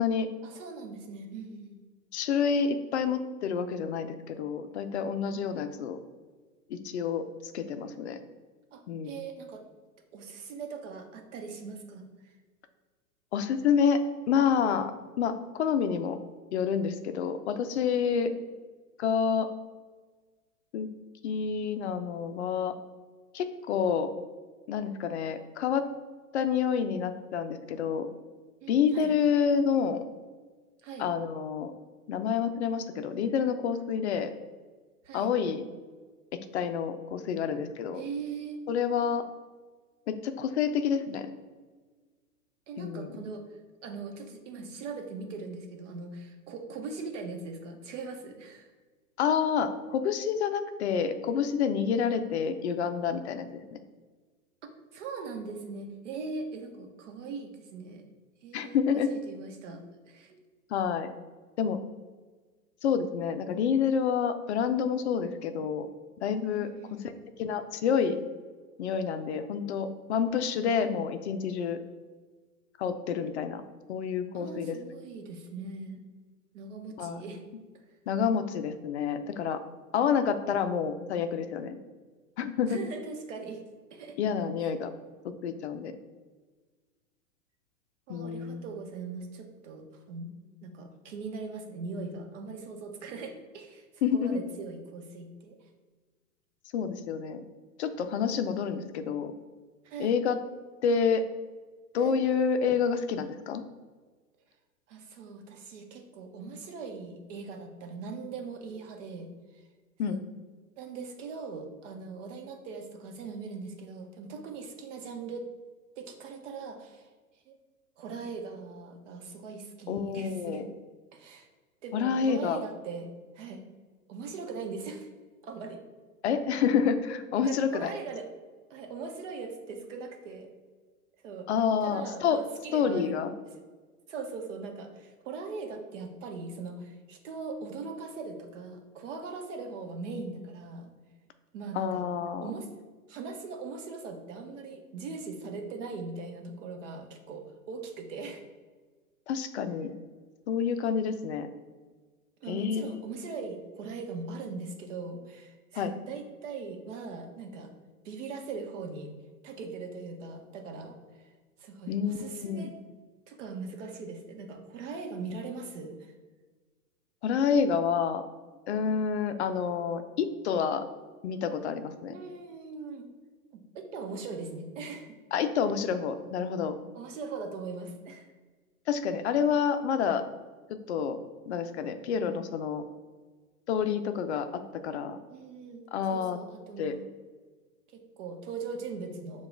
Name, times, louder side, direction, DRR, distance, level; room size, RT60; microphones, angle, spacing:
voice 1, 0.4-1.8 8.7-9.6 10.1-12.4 17.9-18.4 28.6-29.1 30.8-31.1 35.0-35.3 37.9-38.6 42.7-43.4 43.8-48.7 54.9-58.0 58.4-60.4 66.5-67.0 74.3-76.0 76.5-77.4 79.9-80.2 82.7-83.6 83.9-84.2 84.6-84.7 88.1-90.3 90.6-95.6 99.8-100.2 102.0-102.2 104.9-109.6 110.0-110.2 110.8-115.5 116.0-117.1 117.5-117.6 118.0-120.6 121.1-121.5 121.8-123.1 123.3-123.6 124.1-125.1 125.4-125.8 127.4-128.3 128.7-130.5 131.2-131.5 131.8-133.3 134.1-140.9 141.5-142.0 142.4-142.7 143.1-148.4 149.6-149.7 151.2-151.3 152.4-157.7 158.0-159.1 159.4-161.2 161.6-162.7 163.3-166.1 172.1-173.1 173.7-175.1 176.9-178.3 185.3-185.8 186.1-187.0 187.9-189.5, right 4 dB, 55° right, 5 dB, 0.9 m, -40 dB
voice 2, 2.1-6.0 6.7-8.2 8.9-9.1 13.3-14.0 14.3-14.9 15.2-16.2 16.5-18.3 19.0-19.5 20.7-20.9 21.2-22.7 23.3-24.1 24.7-25.8 26.3-28.1 28.7-30.0 31.0-31.7 32.1-34.3 35.1-35.6 36.5-38.0 38.7-39.2 40.1-41.3 42.8-43.2 49.2-53.5 53.7-53.8 58.5-59.1 60.7-61.1 61.6-61.8 62.8-65.9 66.2-67.0 67.4-68.2 68.8-71.8 72.8-73.6 73.9-74.8 77.0-77.2 78.1-79.6 79.9-81.8 82.4-82.8 84.2-84.9 85.2-85.9 88.1-88.6 94.0-94.4 96.7-97.4 97.8-99.3 100.0-100.4 100.8-101.2 101.9-103.6 110.0-110.2 119.9-120.6 121.9-122.6 126.2-127.9 131.5-132.4 132.7-133.3 141.7-142.5 149.3-149.9 150.5-151.5 152.5-152.8 155.8-155.9 161.9-162.7 167.2-168.2 168.7-170.8 171.2-172.1 175.3-176.8 178.9-180.2 180.7-181.2 181.5-182.8 183.7-184.5 184.8-185.2 185.9-186.4 186.8-186.9, left 7 dB, 50° left, 8 dB, 0.4 m, -28 dB
6.7 x 2.3 x 3.3 m, 1.4 s
hypercardioid pair, 110°, 45 cm